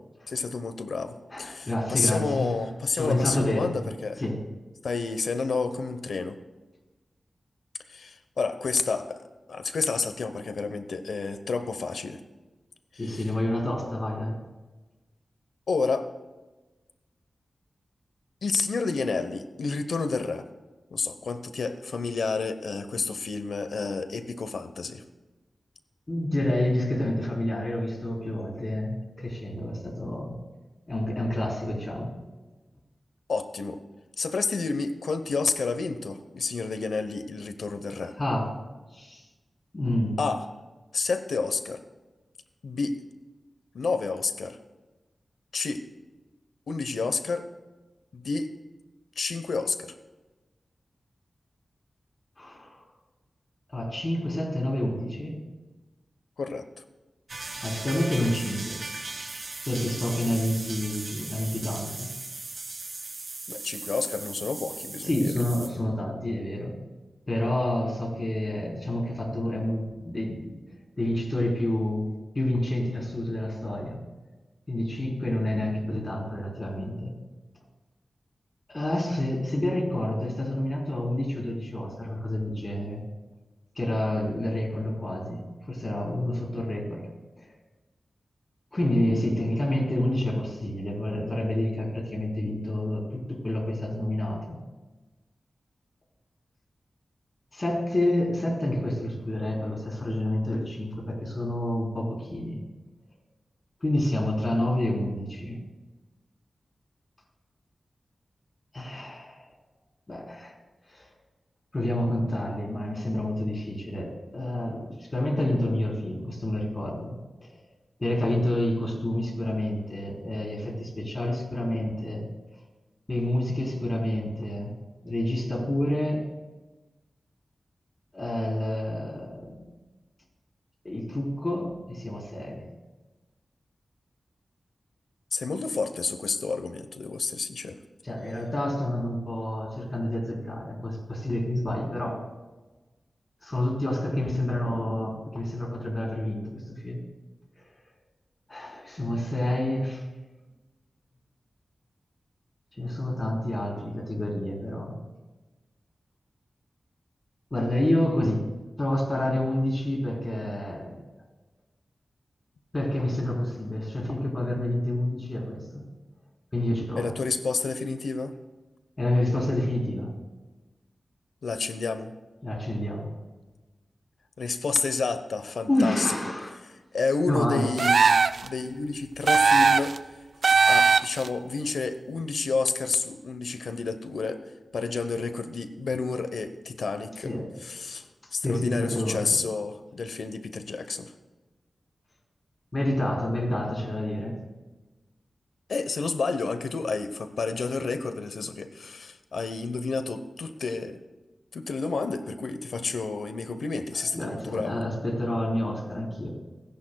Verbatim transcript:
Sei stato molto bravo. Grazie, grazie. Passiamo, passiamo Sto alla pensando prossima domanda che... perché Sì, stai, stai andando come un treno. Ora, questa, anzi, questa la saltiamo perché è veramente eh, troppo facile. sì, sì, ne voglio una tosta, vai, dai. Ora, Il Signore degli Anelli, Il Ritorno del Re. Non so quanto ti è familiare eh, questo film eh, epico fantasy. Direi discretamente familiare, l'ho visto più volte crescendo, è stato... è un, è un classico, diciamo. Ottimo. Sapresti dirmi quanti Oscar ha vinto Il Signore degli Anelli, Il Ritorno del Re? Ah, mm, A. sette Oscar. B. nove Oscar. C. undici Oscar. D. cinque Oscar. ah, cinque, sette, nove, undici. Corretto. Ah, sicuramente non cinque, perché so che ne ha vinti, ne ha vinti tanti. Beh, cinque Oscar non sono pochi, bisogna Sì, dirlo. sono, sono tanti, è vero, però so che diciamo che ha fatto, è uno dei, dei vincitori più, più vincenti in assoluto della storia, quindi cinque non è neanche così tanto relativamente. Adesso se, se ben ricordo è stato nominato a undici o dodici Oscar, qualcosa del genere, che era il record quasi, forse era uno sotto il record. Quindi sì, tecnicamente undici è possibile, vor- vorrebbe dire che ha praticamente vinto tutto quello a cui è stato nominato. sette, sette anche questo lo escluderei per lo stesso ragionamento del cinque, perché sono un po' pochini. Quindi siamo tra nove e undici. Beh, proviamo a contarli, ma mi sembra molto difficile. Eh, sicuramente ha vinto il miglior film, questo me lo ricordo. Direi che ha vinto i costumi sicuramente, eh, gli effetti speciali sicuramente, le musiche sicuramente, regista pure, eh, il, il trucco e siamo a sei. Sei molto forte su questo argomento, devo essere sincero. Cioè, in realtà sto andando un po' cercando di azzeccare, poi è possibile che mi sbagli, però sono tutti Oscar che mi sembrano, che mi sembra potrebbe aver vinto questo film. Siamo a sei, ce ne sono tanti altri di categorie, però. Guarda, io così, provo a sparare undici perché, perché mi sembra possibile, se c'è un film che può averne vinte undici è questo, quindi io ci È la tua provo. risposta definitiva? È la mia risposta definitiva, La accendiamo? la accendiamo. Risposta esatta, fantastico. È uno No, dei, degli unici tre film a, diciamo, vincere undici Oscar su undici candidature, pareggiando il record di Ben-Hur e Titanic. sì, sì, sì, Straordinario proprio successo del film di Peter Jackson. meritato, meritato c'è da dire. E se non sbaglio, anche tu hai fa- pareggiato il record, nel senso che hai indovinato tutte, tutte le domande, per cui ti faccio i miei complimenti, sei stato molto Grazie, eh, bravo. aspetterò il mio Oscar anch'io.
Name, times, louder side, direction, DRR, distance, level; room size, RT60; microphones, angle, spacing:
voice 1, 0.3-4.2 4.8-6.4 7.9-9.2 9.5-12.2 12.9-13.3 15.7-16.1 18.4-20.5 20.9-25.0 33.3-33.8 34.2-38.1 40.2-40.4 40.9-41.8 42.6-43.0 43.7-44.6 45.5-45.8 46.7-47.5 48.1-48.5 49.2-49.9 56.4-56.6 63.5-65.3 135.3-137.8 167.0-168.3 171.4-172.2 174.4-176.2 176.6-180.0 180.7-184.4 184.7-187.3 187.6-188.0 188.3-191.1 195.7-201.0 201.5-204.8, left 4 dB, 90° left, 10 dB, 0.9 m, -30 dB
voice 2, 1.3-2.6 2.9-3.7 4.2-4.4 13.0-14.4 26.1-30.4 30.9-32.2 38.2-38.5 38.9-39.3 39.7-40.2 52.4-52.8 53.7-55.4 57.3-58.8 59.7-62.1 65.0-66.8 67.3-70.6 71.0-72.1 72.3-74.0 74.7-77.2 78.7-83.0 83.8-87.0 87.4-87.5 88.7-94.6 97.5-102.6 103.8-105.6 108.7-109.4 110.1-110.6 110.9-111.1 111.7-117.1 117.4-117.6 118.0-122.3 123.1-124.8 125.0-126.3 128.1-129.7 130.8-132.6 138.0-142.2 143.4-147.0 148.5-150.0 152.7-155.0 157.5-158.5 158.8-161.0 162.7-165.9 166.5-167.1 169.0-170.1 172.4-173.1 175.7-176.6 177.3-177.7 187.2-187.5 188.4-189.2 192.7-194.4 203.9-206.3, left 1 dB, 35° left, -2 dB, 3.9 m, -28 dB
sound 1, 57.3-65.7, right 3 dB, 55° right, 2.2 m, -38 dB
sound 2, 177.8-178.5 179.3-180.0 180.4-181.3, right 4 dB, 75° right, 0.4 m, -19 dB
29.5 x 10.5 x 2.3 m, 1.2 s
wide cardioid pair, 80°, 0 cm